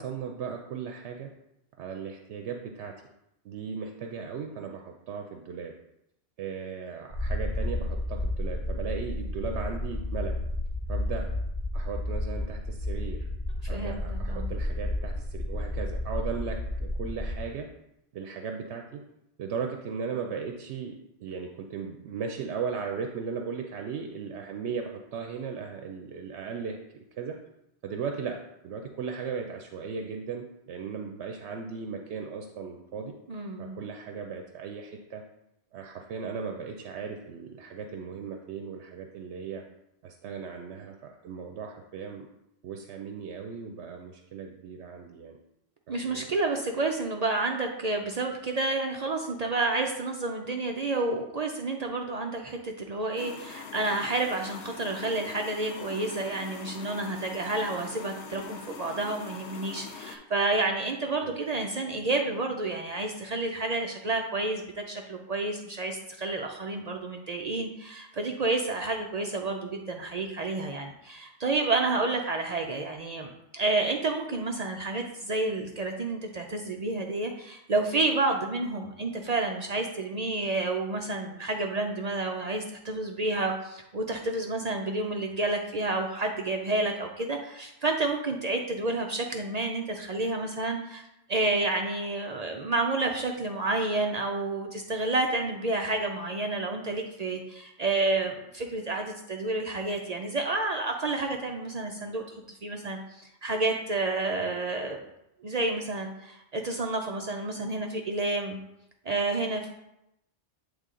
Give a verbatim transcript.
أصنّف بقى كل حاجة على الاحتياجات بتاعتي، دي محتاجها أوي فأنا باحطها في الدولاب، آآ حاجة تانية باحطها في الدولاب، فبالاقي الدولاب عندي اتملى، فابدأ أحط مثلًا تحت السرير، أبدأ فهمتك أحط آه. الحاجات تحت السرير وهكذا، أقعد أملى كل حاجة بالحاجات بتاعتي، لدرجة إن أنا ما بقيتش يعني كنت م ماشي الأول على الريتم اللي أنا باقول لِك عليه، الأهمية باحطها هنا، الأه ال الأقل ك كذا، فدلوقتي لأ، دلوقتي كل حاجة بقت عشوائية جدًا، لإن أنا ما بقاش عندي مكان أصلًا فاضي، إمم، إمم. فكل حاجة بقت في أي حتة، آآ حرفيًا أنا ما بقيتش عارف الحاجات المهمة فين، والحاجات اللي هي أستغنى عنها، فالموضوع حرفيًا وسع منّي أوي، وبقى مشكلة كبيرة عندي يعني، مش فاهماني؟ مشكلة، بس كويس إنه بقى عندك بسبب كده يعني خلاص أنت بقى عايز تنظّم الدنيا ديّة، وكويس إن أنت برضه عندك حتّة اللي هو إيه، أنا هاحارب عشان خاطر أخلّي الحاجة ديّة كويسة يعني، مش إن أنا هاتجاهلها وهاسيبها تتراكم في بعضها وما يهمنيش. فيعني أنت برضه كده إنسان إيجابي برضه، يعني عايز تخلّي الحاجة شكلها كويس، بيتك شكله كويس، مش عايز تخلّي الآخرين برضه متضايقين، فدي كويسة حاجة كويسة برضه جدًا أحييك عليها يعني. طيب أنا هاقول لك على حاجة، يعني آآ أنت ممكن مثلًا الحاجات زي الكراتين اللي أنت بتعتز بيها ديّة، لو في بعض منهم أنت فعلًا مش عايز ترميه ومثلًا حاجة براند ما وعايز تحتفظ بيها وتحتفظ مثلًا باليوم اللي اتجالك فيها أو حد جايبها لك أو كده، فأنت ممكن تعيد تدويرها بشكلٍ ما إن أنت تخلّيها مثلًا آآ يعني معمولة بشكل معيّن أو تستغلّها تعمل بيها حاجة معيّنة لو أنت ليك في آآ فكرة إعادة تدوير الحاجات يعني، زي آه أقل حاجة تعمل مثلًا الصندوق تحط فيه مثلًا حاجات آآ زي مثلًا تصنّفه مثلًا، مثلًا هنا في أقلام، آآ هنا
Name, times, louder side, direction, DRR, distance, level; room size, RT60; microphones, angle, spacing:
voice 1, 0.0-1.3 1.8-3.0 3.4-5.7 6.4-10.4 10.9-11.3 11.7-13.3 13.7-17.7 18.1-19.0 19.4-27.4 27.8-28.4 28.6-33.1 33.6-35.2 35.7-39.6 40.0-42.3 42.6-45.4 45.9-46.3 61.2-61.4 104.4-104.5, right 6 dB, 75° right, 3 dB, 0.8 m, -37 dB
sound 1, 7.1-17.4, left 1 dB, 30° left, 2.4 m, -31 dB
voice 2, 13.6-14.5 33.3-33.7 45.9-91.0 91.3-105.0 105.4-108.6 109.1-109.7, right 2 dB, 55° right, 2 dB, 0.5 m, -30 dB
sound 2, 53.2-60.2, left 5 dB, 80° left, 0.9 m, -43 dB
8.2 x 3.3 x 3.7 m, 0.85 s
omnidirectional pair, 1.2 m